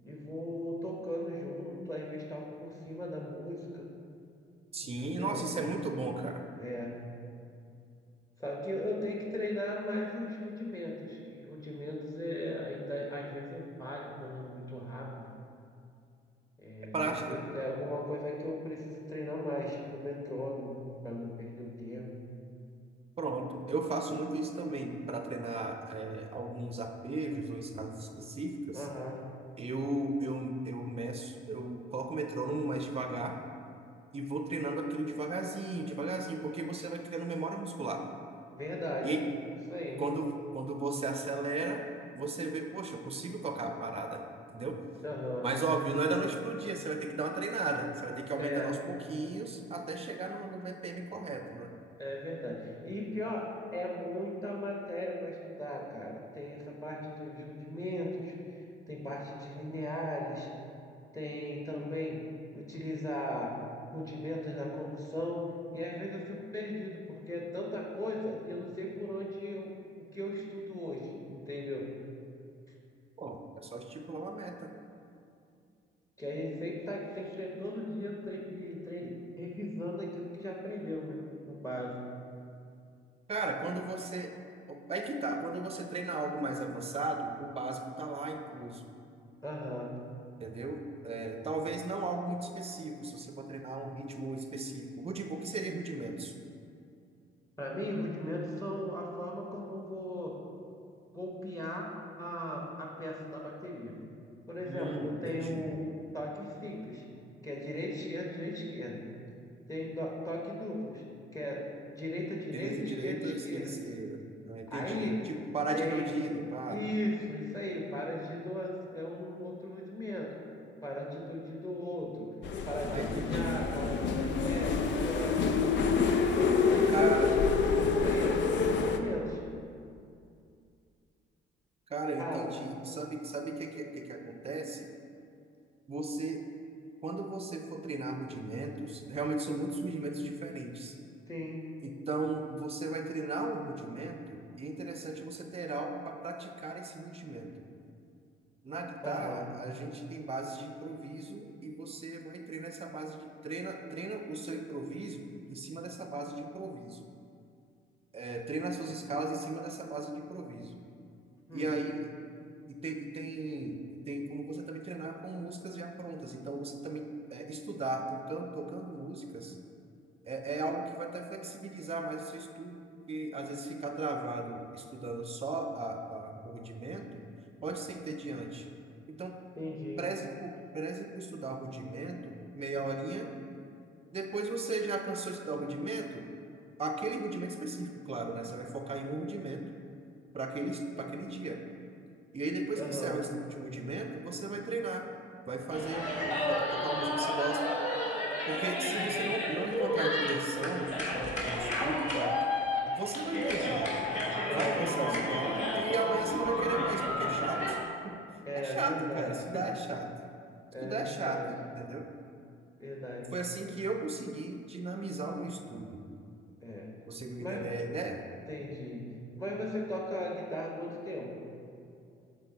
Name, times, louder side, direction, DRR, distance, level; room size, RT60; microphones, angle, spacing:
voice 1, 0.0-3.9 4.8-5.4 6.6-7.0 8.4-15.3 16.6-22.1 28.7-29.3 38.5-39.1 39.7-40.0 45.0-45.5 48.4-48.7 52.0-60.5 61.1-62.2 62.5-63.6 63.9-71.9 76.2-82.0 89.4-90.0 97.6-100.4 101.1-104.0 104.5-105.9 106.1-107.0 107.4-109.0 109.7-111.0 111.3-111.6 112.0-113.9 114.7-115.2 115.7-116.1 116.7-120.3 120.8-122.3 122.7-125.6 126.4-129.4 132.2-132.5 141.3-141.6 149.0-149.5 161.5-161.7 179.6-180.1 192.7-193.2 198.8-199.3 204.5-205.3 208.4-209.6 210.7-211.5 212.8-213.3 216.6-216.9 217.4-217.8 218.5-221.4, left 1 dB, 15° left, -1 dB, 1.0 m, -38 dB
voice 2, 4.7-6.4 16.9-17.3 23.2-28.9 29.6-33.3 34.1-38.0 39.0-39.2 40.0-41.8 42.1-44.2 44.5-44.8 45.4-51.7 73.2-73.4 73.6-74.7 83.3-84.3 84.7-88.8 90.4-96.3 104.7-105.7 112.5-114.2 114.5-116.8 122.9-123.5 126.9-127.3 131.9-134.9 135.9-136.4 137.0-140.9 141.8-147.5 148.6-157.0 158.1-160.7 161.5-162.1 162.7-163.8 164.1-169.6 170.3-172.8 173.1-177.0 177.6-178.7 179.1-179.3 180.0-183.3 184.1-186.2 186.8-189.6 190.3-191.6 192.3-195.0 195.5-197.7 198.5-202.3 203.0-203.9 204.5-207.8 208.0-208.1 208.5-210.1 210.8-211.4 211.8-212.1 213.3-216.0 217.1-218.2, right 2 dB, 30° right, 5 dB, 0.6 m, -36 dB
sound 1, 122.4-129.0, left 5 dB, 65° left, 0.5 m, -27 dB
sound 2, 195.7-207.7, left 1 dB, 35° left, 1.5 m, -32 dB
6.8 x 3.9 x 4.0 m, 2.4 s
cardioid pair, 90°, 20 cm